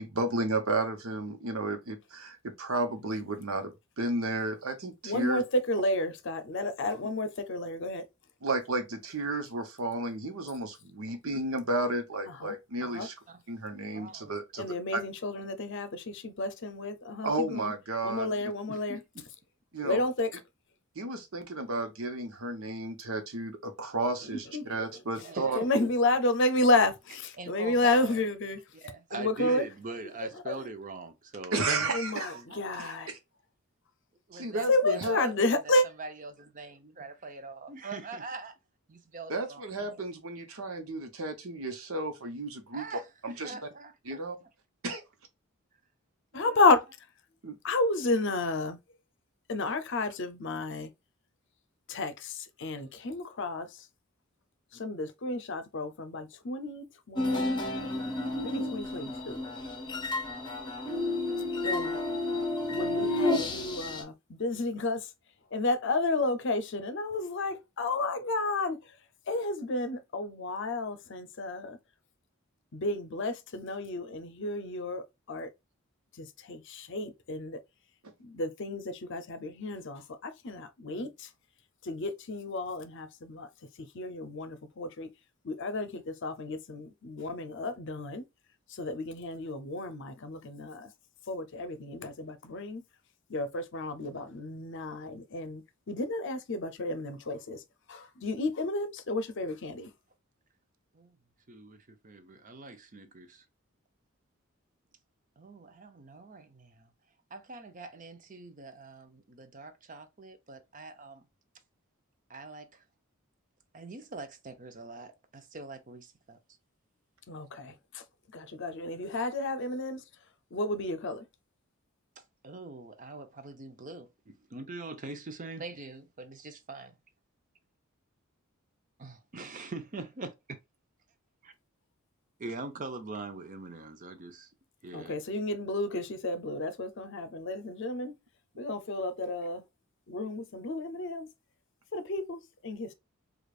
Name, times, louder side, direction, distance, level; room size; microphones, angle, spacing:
voice 1, 0.0-5.4 8.4-13.1 13.5-14.6 14.9-15.0 17.2-18.3 19.7-20.0 21.0-25.6 29.4-29.5 31.5-32.3 32.8-33.2 34.3-35.2 39.3-42.8 43.2-43.5 44.1-44.4 44.8-45.0 47.4-47.6 80.9-81.1, right 2 dB, 75° right, 1.0 m, -33 dB
voice 2, 5.0-8.0 12.3-12.5 12.8-13.1 14.6-17.7 18.0-19.0 19.8-20.4 24.3-25.0 25.5-28.6 29.1-29.7 30.5-30.7 31.9-33.1 34.7-35.9 46.3-46.8 47.6-48.8 49.5-50.9 51.9-53.9 54.7-57.5 58.4-59.4 61.6-62.0 62.7-65.1 65.5-68.9 69.3-71.8 72.7-75.5 76.2-77.6 78.2-81.3 81.8-83.5 83.8-85.1 85.4-88.3 88.7-90.9 91.3-92.8 93.3-95.6 95.9-97.6 97.9-99.9 117.3-118.0 118.3-120.0 120.5-121.2 134.9-138.2 138.6-139.6 140.1-141.3 141.9-142.9, left 2 dB, 60° left, 0.6 m, -31 dB
voice 3, 13.9-14.3 18.7-19.3 25.2-25.9 27.4-28.2 28.7-31.7 32.0-33.0 34.3-35.7 36.0-38.6 38.9-40.0 42.7-44.2 46.3-46.6 100.9-101.2 101.5-103.4 105.4-106.9 107.3-111.2 112.3-112.8 113.7-116.4 122.2-126.9 129.0-130.6 131.4-131.5 132.4-134.5 134.8-135.1, right 3 dB, 35° right, 0.7 m, -43 dB
sound 1, 57.2-64.0, left 2 dB, 20° left, 0.8 m, -31 dB
4.9 x 2.4 x 2.4 m
head